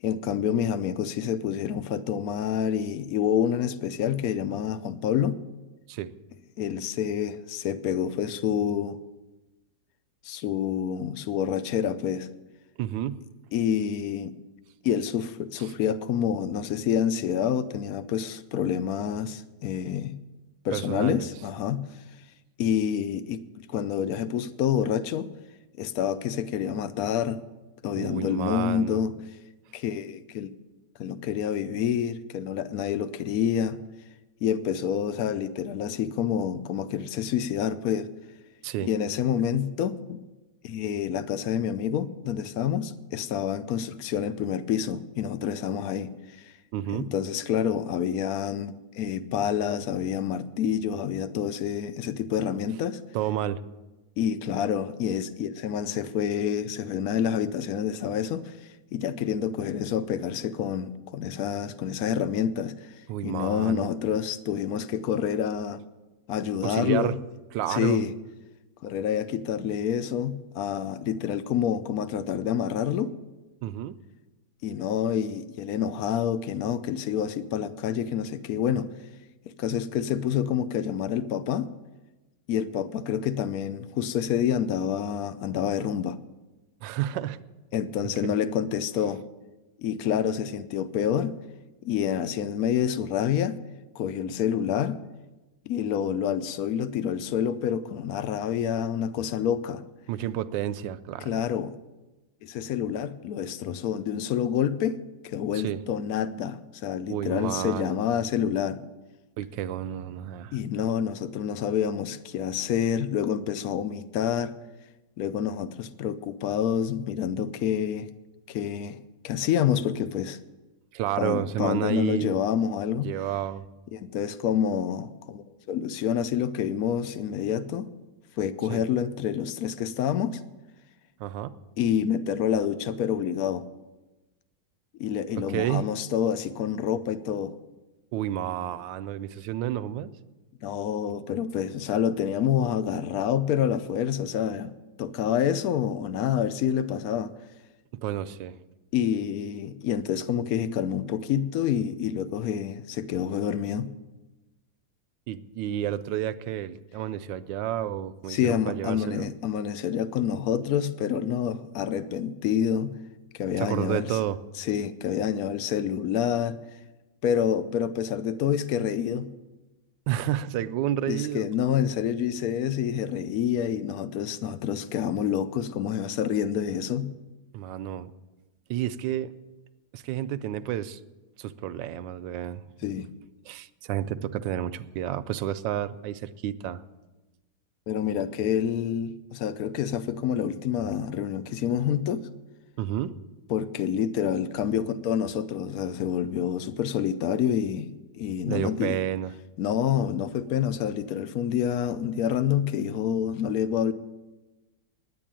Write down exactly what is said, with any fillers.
En cambio, mis amigos sí se pusieron fue a tomar y, y hubo uno en especial que se llamaba Juan Pablo. Sí. Él se, se pegó, fue su, su, su borrachera, pues. Ujú. Y, y él suf- sufría como, no sé si de ansiedad o tenía pues problemas eh, personales, Personales. ajá. Y, y cuando ya se puso todo borracho, estaba que se quería matar, Uy, odiando el mano. mundo, que, que, él, que él no quería vivir, que no la- nadie lo quería. Y empezó, o sea, literal así como, como a quererse suicidar, pues. Y en Sí. ese momento, eh, la casa de mi amigo, donde estábamos, estaba en construcción el primer piso y nosotros estábamos ahí. Ujú. Entonces, claro, habían eh, palas, había martillos, había todo ese, ese tipo de herramientas. Todo mal. Y claro, y, es, y ese man se fue, se fue a una de las habitaciones donde estaba eso y ya queriendo coger eso a pegarse con, con esas, con esas herramientas. Uy, Y no, mano. nosotros tuvimos que correr a, a Auxiliar. ayudarlo. Claro. Sí, correr ahí a quitarle eso, a literal como, como a tratar de amarrarlo. Ujú. Y no, y, y él enojado, que no, que él se iba así para la calle, que no sé qué. Bueno, el caso es que él se puso como que a llamar al papá y el papá creo que también justo ese día andaba, andaba de rumba. Ok. Entonces no le contestó y claro, se sintió peor y así en medio de su rabia cogió el celular y lo, lo alzó y lo tiró al suelo, pero con una rabia, una cosa loca. Mucha impotencia, claro. Claro, ese celular lo destrozó de un solo golpe, quedó vuelto Sí. nada. O sea, Uy, literal se mano. llamaba celular. Uy, qué Y gonorrea. no, nosotros no sabíamos qué hacer. Luego empezó a vomitar. Luego nosotros preocupados mirando qué, qué, qué hacíamos, porque pues, ¿para Claro, semana dónde nos lo ahí llevábamos o algo? llevado. Y entonces como, como solución, así lo que vimos inmediato fue Sí. cogerlo entre los tres que estábamos Ajá. y meterlo a la ducha, pero obligado. Y, le- y lo Ok. mojamos todo así con ropa y todo. Uy, mano, mi socio no enojó más. No, pero pues, o sea, lo teníamos agarrado, pero a la fuerza, o sea, tocaba eso o nada, a ver si le pasaba. Pues no sé. Y, y entonces como que se calmó un poquito y, y luego se, se quedó fue dormido. ¿Y, y al otro día que él amaneció allá o cómo Sí, hicieron para ama- amane- llevárselo? amaneció ya con nosotros, pero no, arrepentido, que Se había acordó dañado de el, c- todo. sí, que había dañado el celular, pero, pero a pesar de todo es que reído. Según Dice que reído. no, en serio yo hice eso y se reía y nosotros, nosotros quedamos locos, ¿cómo se va a estar riendo de eso? Mano. Y es que, es que gente tiene pues sus problemas, güey. Sí, Esa gente toca tener mucho cuidado, pues toca estar ahí cerquita. pero mira que él, o sea, creo que esa fue como la última reunión que hicimos juntos, Ujú. porque él literal cambió con todos nosotros, o sea, se volvió súper solitario y, y Le no dio nos di, pena. no, no fue pena, o sea, literal fue un día, un día random que dijo, no le voy a hablar.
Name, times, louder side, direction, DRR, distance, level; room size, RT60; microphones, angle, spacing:
voice 1, 0.0-5.4 6.6-9.0 10.2-12.3 13.5-14.4 14.8-20.2 20.6-21.8 22.6-25.3 25.8-27.4 27.8-29.1 29.7-30.5 31.0-33.8 34.4-38.1 38.9-40.2 40.6-46.1 46.4-46.5 46.9-53.0 54.2-58.5 58.9-62.7 63.2-65.8 66.3-67.2 67.7-68.1 68.8-73.1 74.6-78.9 79.6-81.7 82.5-86.2 87.7-89.2 89.8-91.4 91.8-93.6 93.9-95.0 95.7-99.9 101.2-101.7 102.4-105.0 105.2-108.8 110.5-114.5 115.2-118.1 118.5-119.0 119.2-120.4 121.2-123.1 123.9-127.9 128.4-130.4 131.8-133.6 135.0-137.5 140.6-144.7 145.0-147.3 148.9-153.9 158.3-162.9 163.3-164.2 164.6-166.6 167.2-169.3 171.1-177.1 182.8-183.1 187.9-192.3 193.5-197.9 198.1-199.0 199.6-203.9, left 9 dB, 65° left, 13 dB, 1.0 m, -27 dB
voice 2, 12.8-13.2 15.6-15.7 20.7-21.3 28.0-29.0 38.6-38.9 46.7-47.1 53.1-53.6 63.1-63.9 66.6-67.2 67.5-68.0 73.6-74.0 86.8-87.4 88.2-88.3 100.1-101.4 105.5-105.8 107.1-107.9 109.4-110.6 120.9-122.3 123.0-123.7 128.7-128.8 131.2-131.6 135.4-135.9 138.1-140.1 147.9-148.6 155.3-159.3 163.6-164.4 170.1-171.5 177.5-178.1 178.7-179.3 179.9-181.0 181.4-182.6 183.5-186.8 192.8-193.2 198.5-199.3, right 11 dB, 80° right, 13 dB, 1.3 m, -30 dB
10.5 x 9.2 x 8.8 m, 1.1 s
omnidirectional pair, 2.0 m